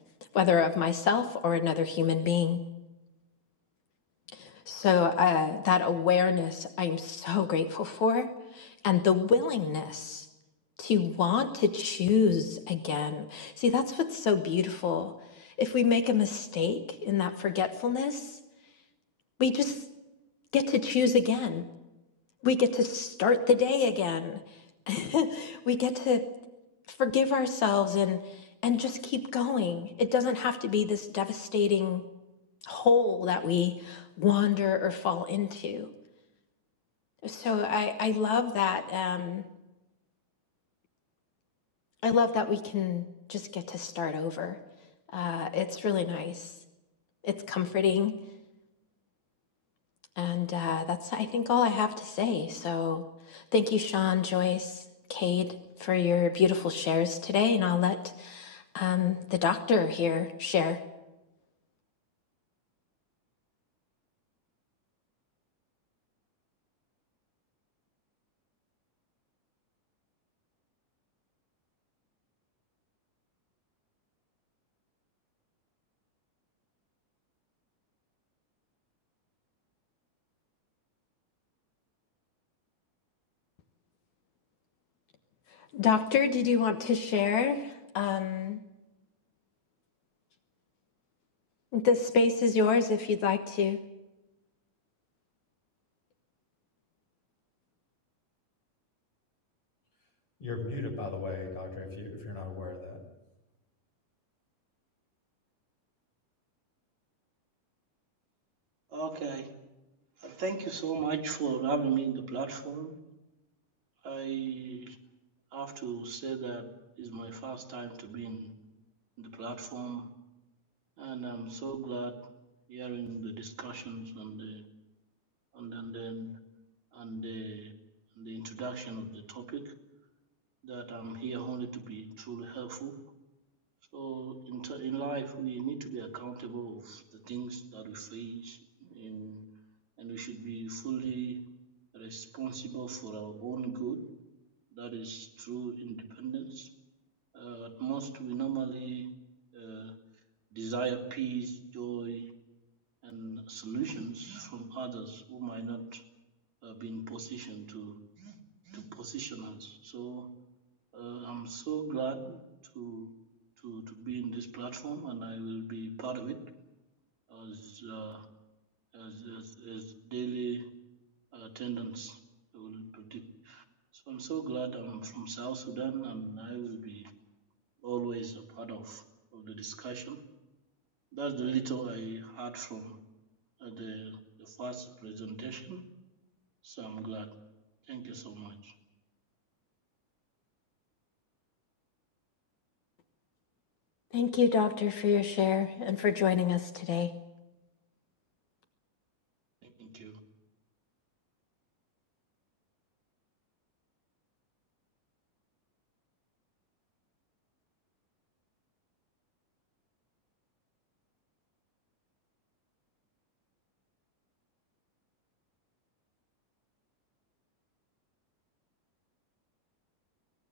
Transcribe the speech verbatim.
whether of myself or another human being. So uh, that awareness I'm so grateful for, and the willingness to want to choose again. See, that's what's so beautiful. If we make a mistake in that forgetfulness, we just get to choose again. We get to start the day again. We get to forgive ourselves and, and just keep going. It doesn't have to be this devastating hole that we wander or fall into. So I, I love that. Um, I love that we can just get to start over. Uh, it's really nice. It's comforting. And uh, that's, I think, all I have to say. So thank you, Sean, Joyce, Cade, for your beautiful shares today. And I'll let um, the doctor here share. Doctor, did you want to share? Um, the space is yours if you'd like to. You're muted, by the way, Doctor, if, you, if you're not aware of that. Okay. Uh, Thank you so much for having me in the platform. I have to say that it's my first time to be in, in the platform, and I'm so glad hearing the discussions and the and and then and the, the introduction of the topic. That I'm here only to be truly helpful. So in t- in life, we need to be accountable of the things that we face, in, and we should be fully responsible for our own good. That is true independence. Uh, at most, we normally uh, desire peace, joy, and solutions from others who might not uh, be in position to to position us. So uh, I'm so glad to to to be in this platform, and I will be part of it as uh, as, as as daily attendance will predict. So I'm so glad I'm from South Sudan, and I will be always a part of, of the discussion. That's the little I heard from uh, the the first presentation. So I'm glad. Thank you so much. Thank you, Doctor, for your share and for joining us today. Thank you.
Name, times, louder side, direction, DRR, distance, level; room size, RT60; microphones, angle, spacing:
voice 1, 0.3-2.6 4.3-10.3 10.8-18.4 19.4-19.8 20.5-21.7 22.4-24.6 24.9-26.2 26.9-32.0 32.6-35.9 37.2-39.4 42.0-44.6 45.1-46.5 47.2-48.1 50.2-54.8 55.1-60.8 85.7-88.6 91.7-93.8 194.1-197.1, left 6 dB, 70° left, 8 dB, 2.5 m, -27 dB
voice 2, 100.4-103.0, left 3 dB, 45° left, 2 dB, 7.0 m, -37 dB
voice 3, 108.9-109.5 110.2-112.9 114.0-115.0 115.5-116.7 117.0-118.5 119.2-120.1 121.0-122.2 122.7-124.6 125.5-126.4 126.9-127.7 128.2-129.7 130.6-132.9 133.9-139.4 140.0-141.4 141.9-144.0 144.7-146.7 147.3-149.1 149.5-150.0 150.5-152.3 153.0-156.0 156.6-158.4 158.6-160.3 160.9-162.4 162.8-163.1 163.6-166.4 167.3-168.3 168.9-170.7 171.3-172.2 172.5-173.6 173.9-177.1 177.8-179.0 179.3-180.2 181.1-183.0 183.6-185.8 186.6-187.3 187.9-188.7 199.6-200.2, right 5 dB, 65° right, 2 dB, 3.9 m, -38 dB
23.5 x 20.5 x 8.1 m, 1.0 s
omnidirectional pair, 3.6 m